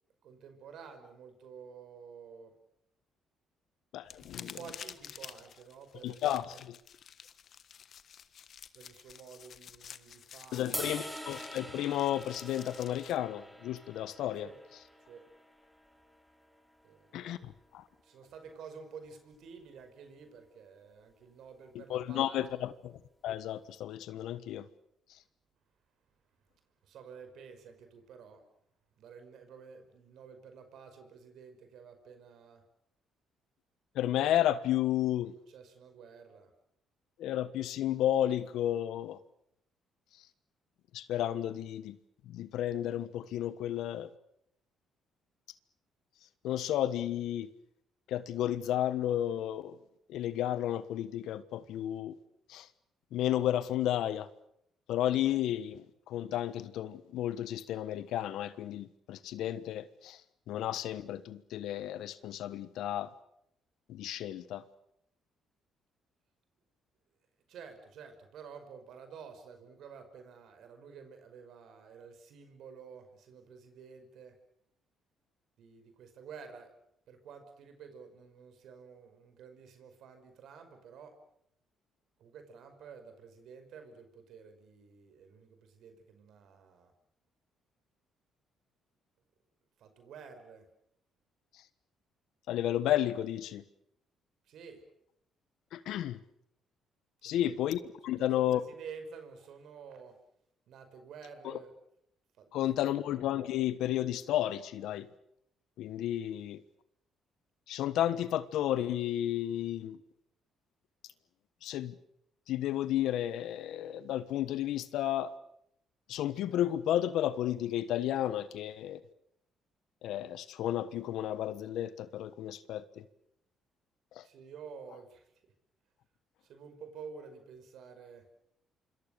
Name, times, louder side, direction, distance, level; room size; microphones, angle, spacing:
voice 1, 0.2-2.6 4.2-6.6 8.7-11.0 14.4-14.6 15.1-15.3 16.8-17.5 18.0-22.6 26.8-28.4 29.0-32.6 35.5-36.5 67.5-74.4 75.6-76.7 77.1-81.2 82.2-86.9 89.8-90.7 94.4-94.8 97.2-97.7 98.1-100.2 100.7-101.7 102.4-102.9 109.4-109.6 124.2-125.3 126.4-128.3, right 6 dB, 70° right, 5.5 m, -51 dB
voice 2, 3.9-4.6 6.0-6.7 10.5-14.5 17.1-17.8 21.7-24.7 25.1-25.2 33.9-35.3 37.2-39.2 40.9-42.0 42.2-44.1 46.4-47.5 48.1-49.8 50.1-52.2 52.5-52.7 53.1-54.3 54.9-60.2 60.5-63.1 63.9-64.6 92.5-93.6 95.7-96.2 97.2-98.6 101.4-101.6 102.5-105.1 105.8-106.6 107.7-110.0 111.6-112.0 112.5-115.3 116.1-119.0 120.0-123.0 124.1-124.2, left 12 dB, 80° left, 1.3 m, -32 dB
sound 1, 4.1-13.2, left 8 dB, 60° left, 1.4 m, -50 dB
sound 2, 10.7-17.0, equal, ahead, 3.9 m, -45 dB
26.5 x 26.0 x 6.8 m
cardioid pair, 85°, 0 cm